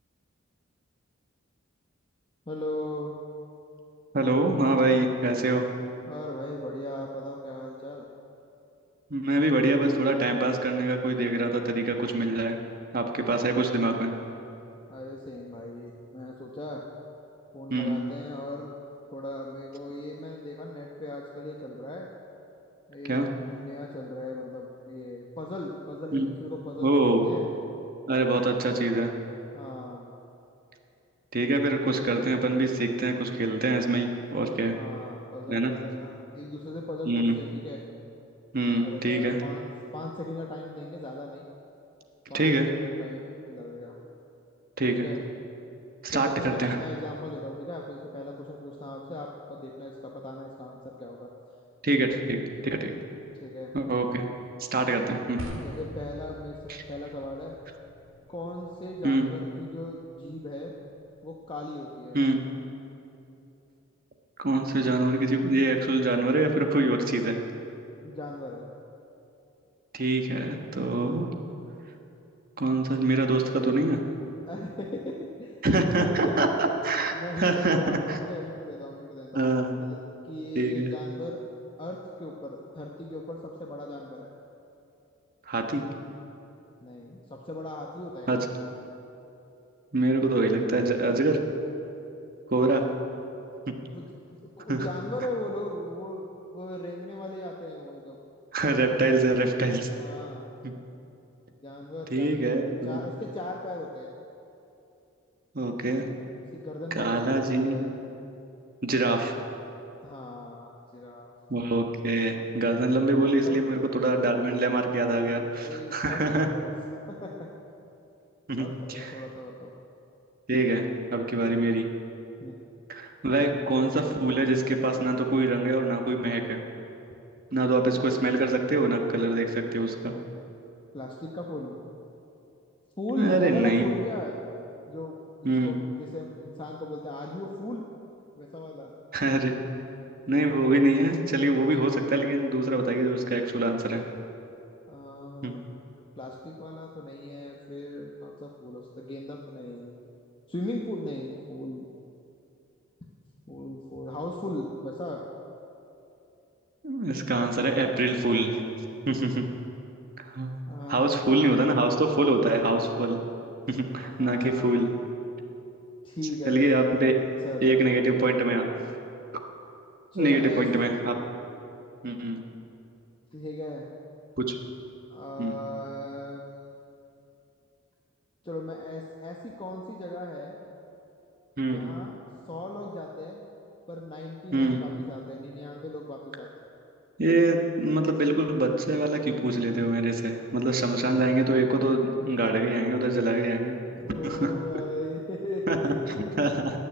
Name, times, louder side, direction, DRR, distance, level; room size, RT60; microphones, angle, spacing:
voice 1, 2.5-3.1 6.0-8.1 14.9-16.8 17.5-18.7 19.1-22.1 22.9-27.5 29.5-30.1 34.6-37.8 38.8-41.4 42.3-44.0 44.9-45.2 46.1-51.3 53.4-53.7 55.6-57.6 58.3-60.7 61.2-62.2 68.0-68.6 74.4-75.6 76.0-76.3 77.1-79.5 79.9-80.0 80.2-81.4 81.8-84.3 86.8-88.4 92.6-92.7 93.8-96.2 96.5-98.2 98.6-99.2 99.9-100.5 101.6-104.1 106.5-107.9 110.0-111.3 113.4-113.6 115.1-117.5 118.6-119.7 121.5-121.7 122.4-122.5 130.9-131.8 133.0-134.4 134.9-137.9 138.4-138.9 144.9-145.6 146.2-149.9 150.5-151.9 153.5-155.2 160.7-161.6 164.0-164.9 166.0-166.9 167.2-167.8 170.1-170.7 173.3-173.9 175.1-176.9 178.4-180.6 181.7-182.1 182.5-183.4 183.9-186.6 193.9-196.4, left 1 dB, 25° left, -1 dB, 1.0 m, -38 dB
voice 2, 4.1-5.7 9.1-12.6 12.9-14.1 17.7-18.0 23.1-23.3 26.1-26.3 26.8-27.2 28.1-29.1 31.3-34.8 35.5-35.7 37.1-37.3 38.5-39.4 42.3-42.7 44.8-45.1 46.0-46.8 51.8-52.9 53.7-54.2 54.7-55.4 59.0-59.3 62.1-62.4 64.4-67.4 69.9-71.3 72.6-74.0 75.6-78.2 79.3-79.7 80.5-80.9 85.5-85.8 88.3-88.4 89.9-91.4 92.5-92.8 94.7-94.9 98.5-99.9 100.6-100.7 102.1-103.0 105.5-106.1 106.9-107.8 108.8-109.3 111.5-116.5 118.5-119.1 120.5-120.8 121.1-121.9 122.9-126.6 127.5-130.1 133.2-133.9 135.4-135.7 139.1-139.5 140.3-144.0 145.4-145.5 156.8-158.6 159.1-159.4 160.2-160.5 160.9-163.2 163.7-164.9 166.5-167.1 167.6-168.7 170.1-171.1 172.0-172.4 174.5-174.6 175.4-175.6 181.6-181.9 184.5-184.8 187.2-193.8 194.2-194.5 195.7-195.9 196.4-196.7, right 2 dB, 45° right, 4 dB, 1.3 m, -25 dB
sound 1, 55.4-61.5, equal, 80° right, 2.1 m, -45 dB
18.5 x 6.7 x 9.7 m, 2.8 s
head